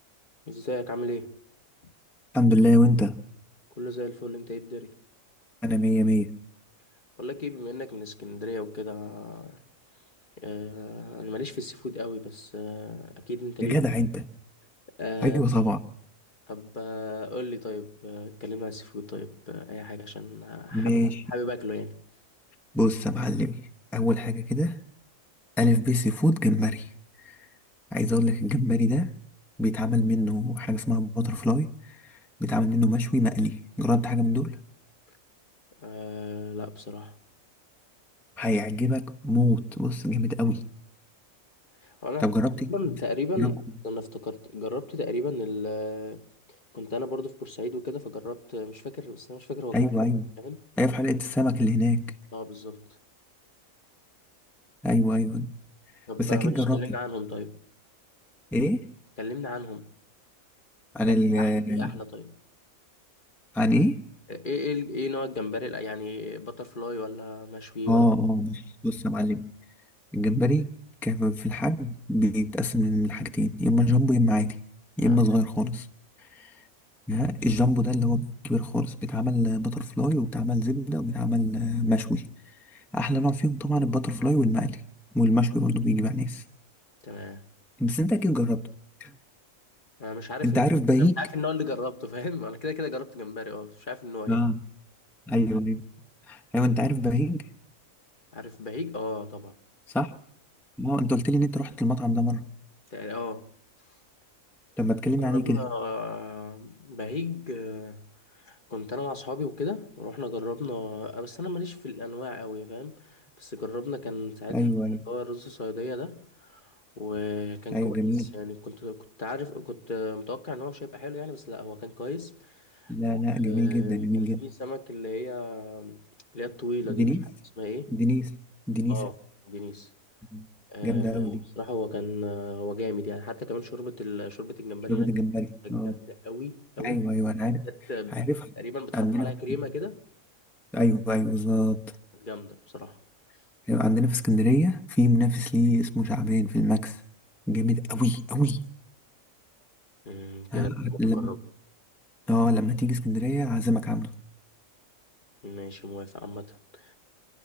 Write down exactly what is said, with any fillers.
ازيك عامل ايه؟ الحمد لله وانت. كله زي الفل، انت ايه الدنيا؟ انا مية مية. بقول لك ايه، بما انك من اسكندريه وكده. آه انا ماليش في السي فود قوي، بس آه اكيد انت يا ليك. جدع انت. آه ايوه طبعا. طب آه قول لي طيب، آه، اتكلمنا عن السي فود. طيب آه اي حاجه عشان حابب ماشي. حابب اكله يعني. بص يا معلمي، اول حاجه كده الف بي سي فود جمبري. عايز اقول لك الجمبري ده بيتعمل منه حاجه اسمها باتر فلاي، بيتعمل منه مشوي مقلي. جربت حاجه من دول؟ آه لا بصراحه. هيعجبك موت، بص جامد قوي. انا طب جربت ايه؟ تقريبا تقريبا جربت. انا افتكرت جربت تقريبا ال كنت انا برضو في بورسعيد وكده، فجربت مش فاكر، بس انا مش فاكر هو كان ايوه ايوه. فاهم. ايوه في حلقه السمك اللي هناك. اه بالظبط. ايوه ايوه. طب بس اكيد معلش جربت. كلمنا عنهم طيب. ايه؟ كلمنا عنهم. عن ال ايه احلى ايه احلى طيب. عن ايه؟ ايه ايه ايه نوع الجمبري، لا يعني باتر فلاي ولا مشوي ولا؟ اه اه. بص يا معلم، الجمبري كان في الحجم بيتقسم لحاجتين، يا اما جامبو يا اما عادي يا اما اه. صغير خالص. ها، الجامبو ده اللي هو كبير خالص بيتعمل باتر فلاي وبيتعمل زبدة وبيتعمل آه، مشوي. احلى نوع فيهم طبعا الباتر فلاي والمقلي، والمشوي برضه بيجي مع ناس. تمام. بس انت اكيد جربته. انا مش عارف انت ال... عارف انا مش عارف بهيك؟ النوع اللي جربته فاهم. انا كده كده جربت جمبري، اه بس مش عارف النوع ايه. اه. ايوه ايوه. ايوه انت عارف بهيج؟ عارف بهيج، اه طبعا. صح. ما هو انت قلت لي ان انت رحت المطعم ده مره. تقريبا- اه. طب ما تكلمني عليه جربنا كده. آه، بهيج. آه، كنت انا مع اصحابي وكده ورحنا جربنا. آه، بس انا ماليش في الانواع قوي فاهم. بس جربنا كان ساعتها ايوه اللي ايوه. هو الرز الصياديه ده، وكان ايوه كويس جميل. يعني. كنت كنت عارف، كنت متوقع ان هو مش هيبقى حلو يعني، بس لا هو كان كويس. لا لا جميل جدا آه، جميل كان في جدا. سمك اللي هي اللي هي الطويلة دي، مش دينيس. عارف اسمها ايه. دينيس. دينيس. اه دينيس. جامدة أوي آه دي. بصراحة هو كان آه، هو جامد يعني. حتى كمان شوربة ال- شوربة الجمبري شوربة هناك الجمبري اه. جامدة أوي أوي. أيوه أيوه أنا عارف. كانت عارفها. تقريبا بتحط عليها عندنا في... كريمة كده. أيوه أيوه بالظبط. كانت جامدة بصراحة. أيوة، عندنا في اسكندرية في منافس ليه اسمه شعبان في الماكس. جامد أوي أوي. مم، كده آه، لازم لما أجربه. اه لما تيجي اسكندرية أعزمك عنه. ماشي موافق عامة.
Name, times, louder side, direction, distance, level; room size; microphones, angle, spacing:
voice 1, 0.5-1.4 1.8-1.9 3.8-5.0 7.2-9.6 10.4-13.8 15.0-15.4 16.5-21.0 21.3-22.0 35.8-37.1 41.8-42.3 42.7-46.3 46.7-49.9 50.4-50.6 52.3-52.9 56.1-57.6 59.2-59.9 61.0-62.4 64.3-68.0 75.0-75.2 87.0-87.5 90.0-90.6 91.0-94.4 98.3-99.6 102.9-103.5 105.2-108.1 108.4-114.7 115.1-123.2 123.5-126.0 126.3-127.1 127.6-128.0 128.9-129.1 129.4-129.9 130.7-135.1 135.6-137.0 137.6-138.2 138.6-140.0 142.2-143.0 150.0-151.4 155.4-157.0, left 3 dB, 40° left, 1.4 m, -35 dB
voice 2, 2.3-3.2 5.6-6.4 13.6-14.3 15.2-15.8 20.7-21.2 22.7-23.6 23.9-24.8 25.6-26.9 27.2-27.4 27.9-29.1 29.6-34.6 38.4-40.6 42.2-42.7 43.4-43.5 49.7-50.3 50.8-52.1 54.8-55.5 56.2-56.8 58.5-58.8 60.9-61.9 63.5-64.0 67.9-69.5 70.1-70.7 71.0-74.6 75.0-75.9 76.2-76.6 77.1-82.3 82.7-84.8 85.1-86.4 87.8-88.7 89.0-89.1 90.4-91.2 94.3-94.6 95.3-95.9 96.3-97.4 99.9-100.1 100.8-102.5 104.8-105.6 114.5-115.0 117.7-118.3 122.9-124.4 126.9-127.2 127.9-128.3 128.7-129.0 130.3-130.5 130.8-131.4 134.9-136.0 136.8-137.6 138.1-138.4 138.9-139.3 140.7-141.8 143.7-147.0 147.5-148.7 150.5-151.3 152.3-154.1, left 1 dB, ahead, 0.8 m, -24 dB
28.5 x 12.5 x 9.8 m
omnidirectional pair, 1.4 m